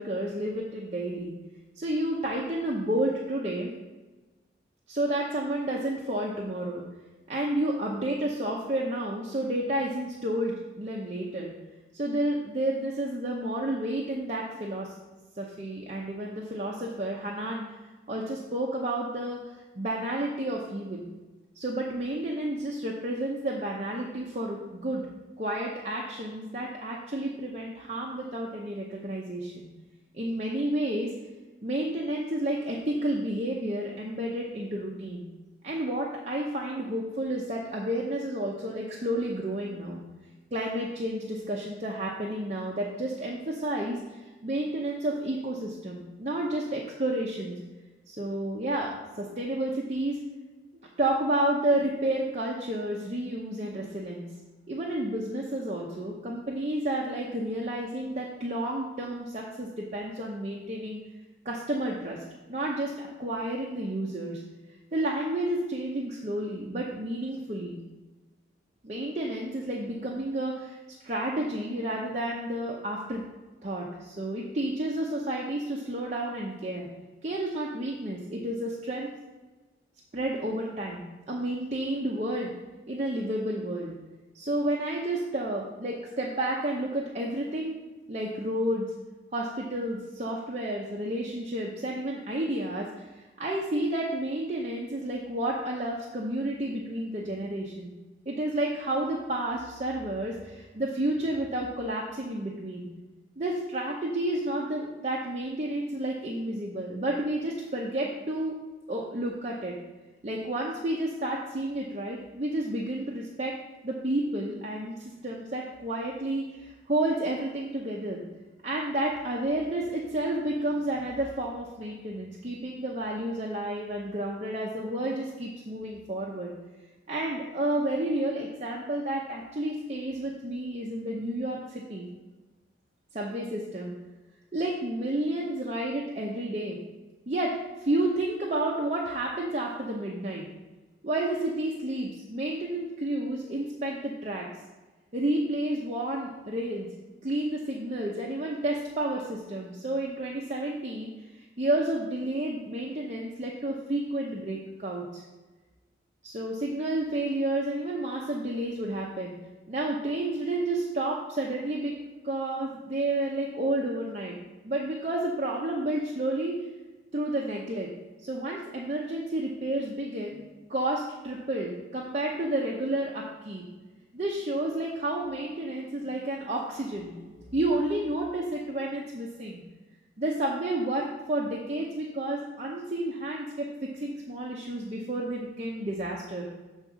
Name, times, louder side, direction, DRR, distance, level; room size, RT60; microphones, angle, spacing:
voice 1, 0.0-1.3 1.8-3.7 4.9-6.8 7.3-11.5 11.9-14.9 15.3-17.6 18.1-19.4 19.8-21.1 21.5-25.0 25.4-29.7 30.1-31.1 31.6-35.3 35.6-40.0 40.5-47.6 48.1-50.2 51.0-54.3 54.7-61.0 61.4-62.2 62.5-64.4 64.9-67.8 68.8-70.8 71.0-73.2 73.6-76.9 77.2-79.1 80.1-82.5 82.9-83.9 84.3-87.8 88.1-88.9 89.3-92.9 93.4-97.9 98.3-102.9 103.4-108.5 108.9-109.8 110.2-113.5 113.8-118.2 118.6-126.5 127.1-132.1 133.1-133.9 134.5-136.8 137.3-140.4 141.0-144.5 145.1-146.9 147.2-155.2 156.2-159.4 159.7-161.9 162.2-164.3 164.6-166.6 167.1-167.9 168.2-170.4 170.7-173.6 174.1-179.6 180.2-186.5, right 1 dB, 35° right, -3 dB, 0.7 m, -31 dB
7.4 x 3.6 x 6.0 m, 1.2 s
head